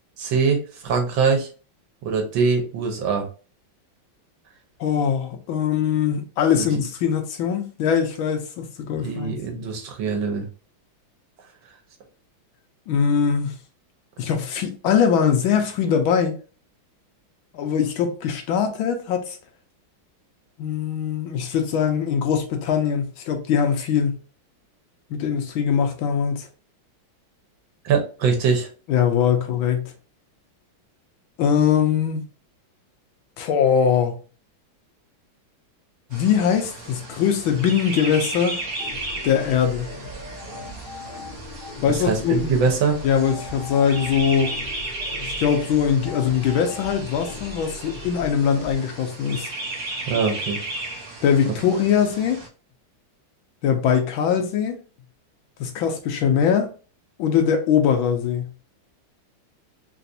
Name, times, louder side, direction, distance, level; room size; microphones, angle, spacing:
voice 1, 0.2-1.5 2.0-3.3 6.5-6.8 9.0-10.4 27.8-28.7 41.9-43.0 50.1-50.6, right 5 dB, 70° right, 1.6 m, -23 dB
voice 2, 4.8-9.3 12.9-13.5 14.2-16.4 17.5-19.4 20.6-24.1 25.1-26.5 28.9-29.9 31.4-32.2 33.4-34.1 36.1-38.6 39.2-39.9 41.8-42.5 43.0-44.6 45.2-49.5 51.2-52.4 53.6-54.8 55.6-56.7 57.2-58.5, left 7 dB, 80° left, 1.5 m, -21 dB
sound 1, 36.1-52.5, right 2 dB, 50° right, 0.9 m, -35 dB
sound 2, 38.8-48.8, left 2 dB, 50° left, 0.7 m, -39 dB
3.9 x 2.5 x 2.7 m
omnidirectional pair, 2.2 m